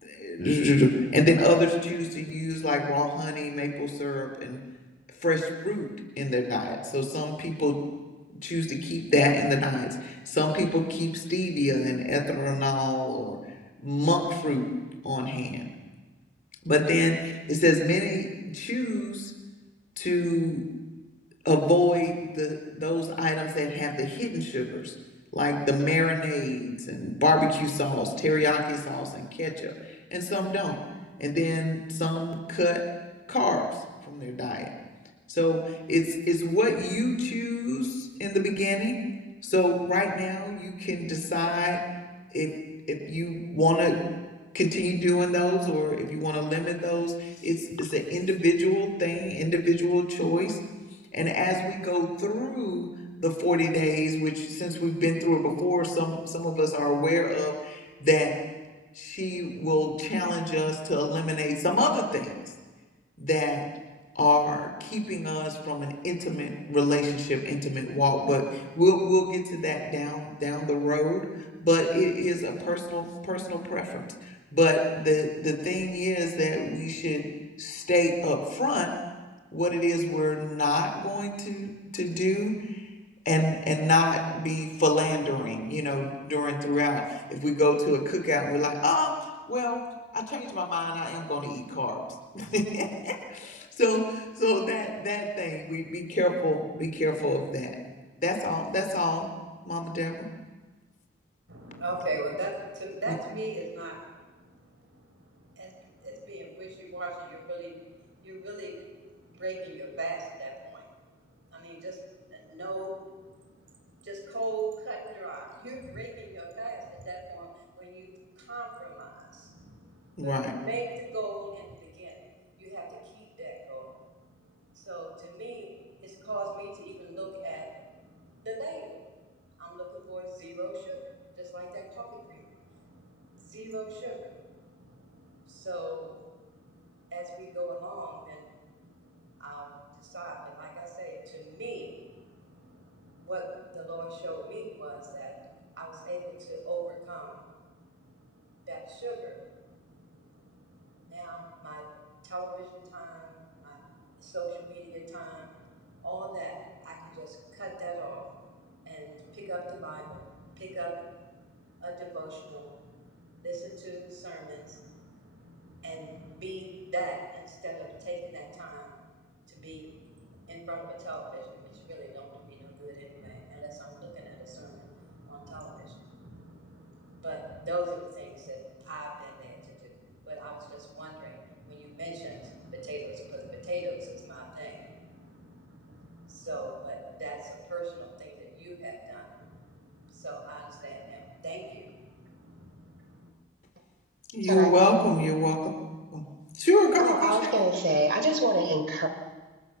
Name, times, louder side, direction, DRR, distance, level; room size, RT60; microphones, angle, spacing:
voice 1, 0.0-4.6 5.2-5.9 6.2-7.8 8.4-13.4 13.8-14.7 15.0-15.6 16.6-18.3 18.5-19.3 20.0-20.6 21.4-24.9 25.3-29.7 30.1-30.8 31.2-32.8 33.3-33.6 34.1-34.7 35.3-39.0 39.4-41.8 42.3-42.5 42.9-44.0 44.5-50.6 51.1-52.9 53.2-58.3 59.0-62.3 63.2-63.6 64.1-71.2 71.6-74.0 74.5-77.2 77.6-78.9 79.5-82.8 83.2-89.1 89.5-89.8 90.1-92.0 92.3-97.7 98.2-99.3 99.6-100.3 120.2-120.5 194.3-195.7 196.1-196.2 196.6-197.5, left 1 dB, 45° left, 5 dB, 4.4 m, -26 dB
voice 2, 101.5-110.9 111.5-117.5 117.8-122.2 122.6-123.9 124.7-125.7 126.0-129.3 129.6-131.1 131.4-169.1 169.5-193.3, right 2 dB, 85° right, 2 dB, 7.6 m, -40 dB
voice 3, 194.4-194.7 197.0-199.1, right 1 dB, 60° right, 8 dB, 4.0 m, -25 dB
29.0 x 28.0 x 7.2 m, 1.3 s
head